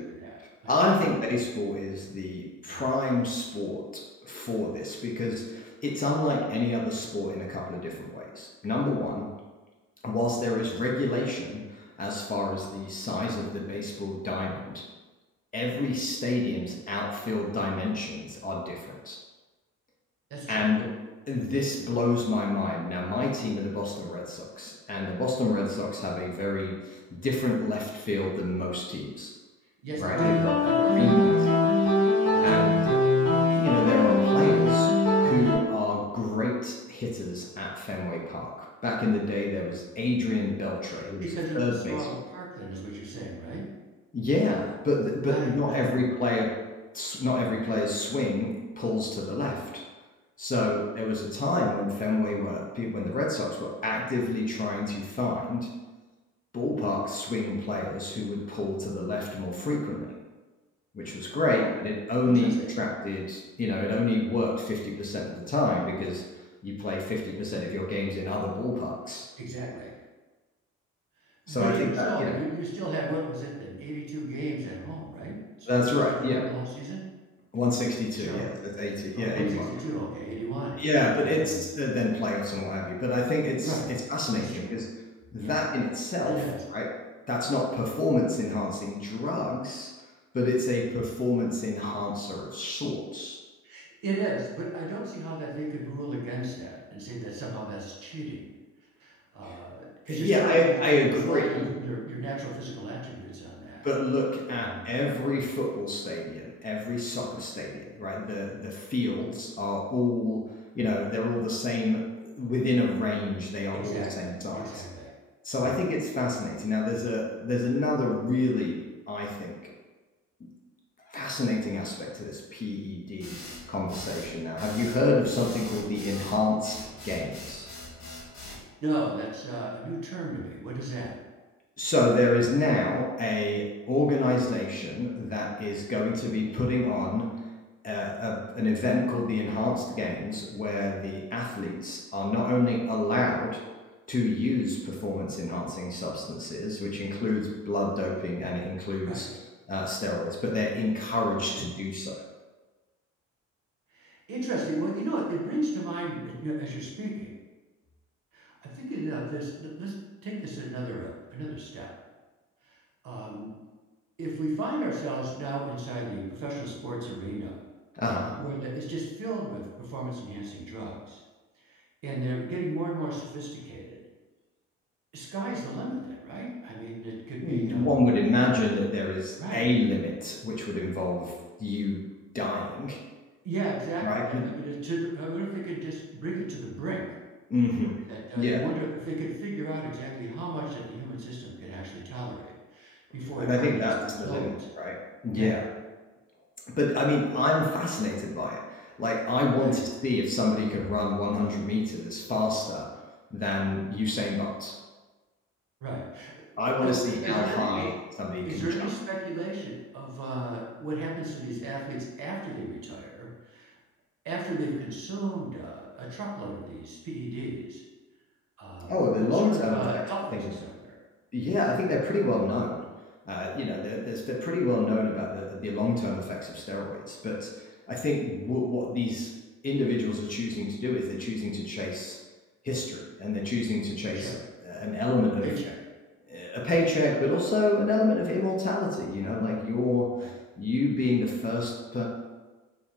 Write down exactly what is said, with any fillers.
I think baseball is the prime sport for this because it's unlike any other sport in a couple of different ways. Number one, whilst there is regulation as far as the size of the baseball diamond, every stadium's outfield dimensions are different. That's true. And this blows my mind. Now, my team are the Boston Red Sox, and the Boston Red Sox have a very different left field than most teams. Yes, right? They've got a green, and you know there are players who are great hitters at Fenway Park. Back in the day, there was Adrian Beltre, who was because third base. Park, then, is what you're saying, right? Yeah, but but not every player, not every player's swing pulls to the left. So there was a time when Fenway were when the Red Sox were actively trying to find ballpark swing players who would pull to the left more frequently, which was great, but it only attracted, you know, it only worked fifty percent of the time because you play fifty percent of your games in other ballparks. Exactly. So but I think that, you know, you still have, what was it, eighty-two games at home, right? So that's right, yeah. The whole season? one sixty-two, so, yeah, that's eighty, yeah, eighty-one. Okay, eighty-one. Yeah, but it's uh, then playoffs and what have you. But I think it's right. it's fascinating because that in itself, yeah. right, that's not performance enhancing drugs, but it's a performance enhancer of sorts. It is, but I don't see how that they could rule against that and say that somehow that's cheating. Uh, yeah, I, I agree. Your, your natural physical attributes on that. But look at every football stadium, every soccer stadium, right? The the fields are all, you know, they're all the same within a range. They are exactly. all the same size. Exactly. So I think it's fascinating. Now there's a there's another really, I think, fascinating aspect to this P E D conversation. Now, have you heard of something called the enhanced games? No, that's uh, a new term to me. What is that? So there is now a organization that is going to be putting on uh, a, an event called the Enhanced Games, where the athletes are not only allowed to use performance-enhancing substances, which includes blood doping and it includes uh, steroids, but they're encouraged to do so. Interesting. Well, you know, it brings to mind, as you're speaking, I'm thinking of this, let's take this another, another step. Um, if we find ourselves now inside the professional sports arena, uh-huh. where it's just filled with performance-enhancing drugs, and they're getting more and more sophisticated, sky's the limit then, right? I mean, it could be... You know, one would imagine that there is right. a limit which would involve you dying. Yeah, exactly. Right? I mean, to, I wonder if they could just bring it to the brink. Mm-hmm. That, uh, yeah. I wonder if they could figure out exactly how much of the human system can actually tolerate before... And I think that's the limit, right? Yeah. But, I mean, I'm fascinated by it. Like, I want to see if somebody could run one hundred meters faster than Usain Bolt. Right. I want to see how high somebody can jump. Is there any speculation of uh, what happens to these athletes after they retire, after they've consumed uh, a truckload of these P E Ds? Uh, oh, the long-term uh, things. Yeah, I think they're pretty well known. Uh, you know, they're, they're pretty well known about the, the long-term effects of steroids. But I think w- what these individuals are choosing to do is they're choosing to chase history, and they're choosing to chase an element of paycheck. a paycheck, but also an element of immortality. You know, like you're you being the first per-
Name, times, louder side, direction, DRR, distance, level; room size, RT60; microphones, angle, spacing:
voice 1, 0.0-1.0 2.7-2.8 15.7-15.9 20.3-20.7 29.8-31.3 32.3-32.7 40.8-43.7 45.2-45.9 50.5-50.7 61.0-61.7 62.2-62.5 69.4-70.0 71.5-76.0 76.3-77.1 78.2-78.5 79.1-81.6 83.6-83.9 84.3-84.7 85.4-85.6 86.2-86.6 93.6-98.5 99.0-103.9 104.5-104.9 113.7-115.1 115.6-115.8 128.8-131.2 149.0-149.3 151.4-151.7 153.9-157.4 158.3-160.0 160.2-161.9 162.7-162.8 163.0-163.6 164.2-167.6 168.4-171.2 171.7-174.0 175.1-178.0 179.4-179.7 183.4-187.2 188.1-194.7 195.3-195.6 199.6-199.8 205.8-206.4 206.8-207.9 208.4-213.7 214.2-217.8 218.6-221.0 234.1-234.4 235.4-235.8 240.2-240.3, right 2 dB, 60° right, -2 dB, 0.8 m, -34 dB
voice 2, 0.7-3.8 4.2-9.3 10.0-14.8 15.5-19.2 20.5-20.9 21.3-29.3 30.0-31.3 32.4-32.7 33.5-34.9 35.2-42.1 44.1-46.5 46.9-48.5 48.8-49.8 50.4-55.7 56.5-60.1 60.9-69.3 71.5-72.4 75.7-76.4 77.5-79.6 80.8-83.8 84.1-84.9 85.3-86.3 86.7-86.9 87.3-89.9 90.3-93.4 99.4-99.6 100.1-101.7 103.8-110.4 110.7-112.0 112.4-114.8 115.4-119.5 121.1-126.7 127.0-127.7 131.8-137.3 137.8-143.6 144.1-149.3 149.7-152.1 167.9-168.4 177.4-182.0 182.3-183.0 184.0-184.5 187.5-188.0 188.4-188.6 193.4-194.9 195.2-195.6 196.8-202.9 203.3-204.7 206.6-207.9 208.2-208.9 218.9-220.0 220.3-220.5 221.3-222.8 223.3-229.3 229.6-232.2 232.6-234.3 234.6-235.5 236.3-240.3 240.6-242.0, left 2 dB, 25° left, -2 dB, 0.5 m, -28 dB
sound 1, 30.1-35.6, left 2 dB, 85° left, 0.8 m, -22 dB
sound 2, 123.2-128.6, left 2 dB, 45° left, 1.0 m, -42 dB
2.2 x 2.1 x 3.0 m, 1.2 s
hypercardioid pair, 45°, 37 cm